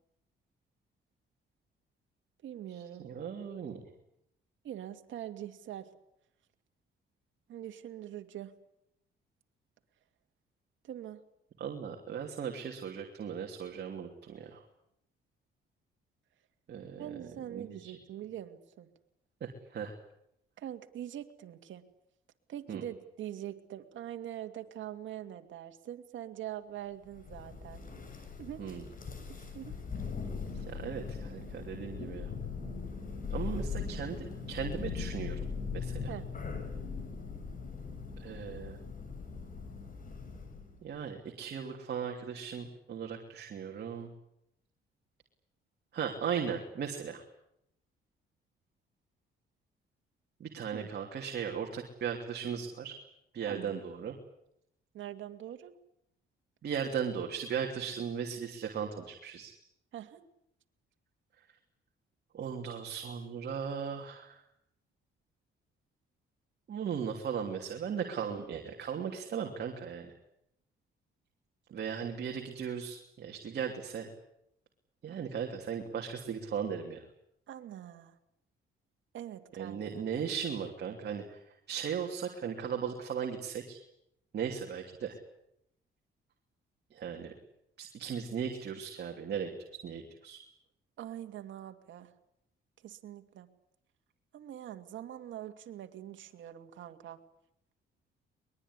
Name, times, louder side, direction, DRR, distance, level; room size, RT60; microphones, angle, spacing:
voice 1, 2.4-3.1 4.6-5.9 7.5-8.5 10.8-11.2 17.0-18.9 20.6-21.8 22.5-27.8 28.4-28.7 29.3-29.7 36.1-36.3 50.7-50.9 53.4-53.8 54.9-55.7 59.9-60.2 77.5-78.1 79.1-79.8 91.0-92.1 92.8-93.5 94.3-97.2, right 11 dB, 75° right, 6 dB, 2.5 m, -43 dB
voice 2, 3.0-3.9 11.6-14.6 16.7-17.2 17.5-17.9 19.4-19.9 22.7-22.8 28.6-28.8 30.7-32.3 33.3-35.4 35.7-36.1 38.2-38.8 40.8-44.1 45.9-47.2 50.4-53.0 53.3-54.1 56.6-59.5 62.3-64.4 66.7-70.1 71.7-74.1 75.0-77.0 79.6-83.8 84.3-85.2 86.9-87.3 87.8-89.6 89.8-90.4, right 7 dB, 55° right, 2 dB, 3.0 m, -37 dB
Thunder, 27.1-40.8, left 5 dB, 45° left, 7.2 m, -40 dB
23.0 x 21.5 x 9.9 m, 0.79 s
cardioid pair, 90°, 20 cm